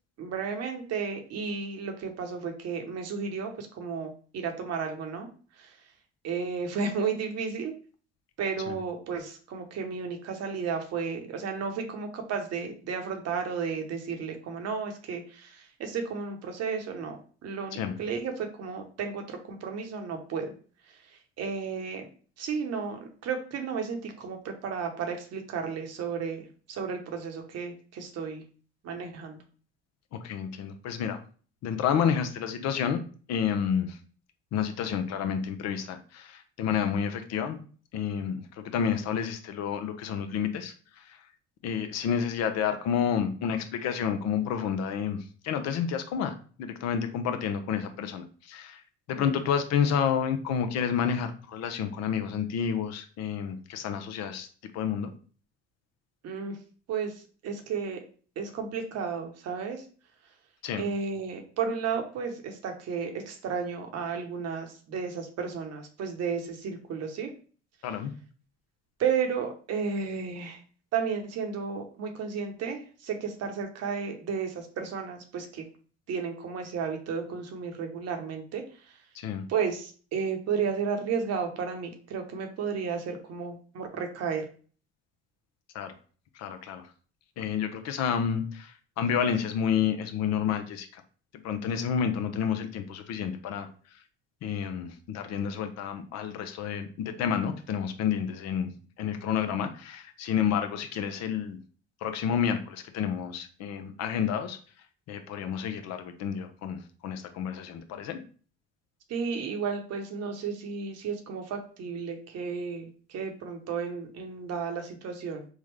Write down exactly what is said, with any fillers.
brevemente, y lo que pasó fue que me sugirió, pues, como ir a tomar algo, ¿no? Eh, fue muy difícil, Sí, pero, pues, como que mi única salida fue, o sea, no fui como capaz de de afrontar o de decirle como: "No, es que estoy como en un proceso", no. Lo sí, único que le dije fue como: "Tengo otro compromiso, no puedo". Eh, sí, no, creo que no me sentí como preparada para explicarle sobre sobre el proceso que que estoy manejando. ok, entiendo. Pues mira, de entrada manejaste la situación, em, una situación claramente imprevista, de manera muy efectiva. Em, creo que también estableciste lo, lo que son los límites, eh, sin necesidad de dar como una explicación como profunda de que no te sentías cómoda directamente compartiendo con esa persona. De pronto tú has pensado en cómo quieres manejar tu relación con amigos antiguos, em, que están asociados a este tipo de mundo. Mm, pues es que es complicado, ¿sabes? Sí, Eh, por un lado, pues está que extraño a algunas de esas personas, pues de ese círculo, ¿sí? claro, Pero eh, también siendo muy consciente, sé que estar cerca de, de esas personas, pues que tienen como ese hábito de consumir regularmente, sí, pues eh, podría ser arriesgado para mí. Creo que me podría hacer como, como recaer. claro, claro, claro. Eh, yo creo que esa mm, ambivalencia es muy, es muy normal, Jessica. De pronto en ese momento no tenemos el tiempo suficiente para em, dar rienda suelta al resto de, de temas, ¿no? Que tenemos pendientes en, en el cronograma. Sin embargo, si quieres el próximo miércoles que tenemos em, agendados, eh, podríamos seguir largo y tendido con, con esta conversación, ¿te parece? Sí, igual pues no sé si, si es como factible que, que de pronto en, en dada la situación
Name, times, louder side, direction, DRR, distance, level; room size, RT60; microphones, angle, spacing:
voice 1, 0.2-5.3 5.6-5.8 6.2-7.7 8.4-20.5 20.9-22.1 22.4-28.4 28.8-29.4 49.2-49.3 56.2-56.6 56.9-58.0 58.4-59.8 60.8-67.3 69.0-70.6 70.9-75.7 76.1-79.0 79.5-84.5 109.1-115.5, right 6 dB, 55° right, 4 dB, 0.8 m, -33 dB
voice 2, 30.1-31.2 31.6-33.0 33.3-34.0 34.5-37.6 37.9-41.2 41.6-48.8 49.1-54.5 54.7-55.1 60.6-60.9 67.8-68.1 79.1-79.5 85.7-85.9 86.3-86.9 87.4-91.0 91.4-93.7 94.4-98.7 99.0-101.6 102.0-104.6 105.1-108.2, left 7 dB, 60° left, 8 dB, 0.6 m, -30 dB
3.5 x 2.1 x 3.2 m, 0.40 s
hypercardioid pair, 55°, 30 cm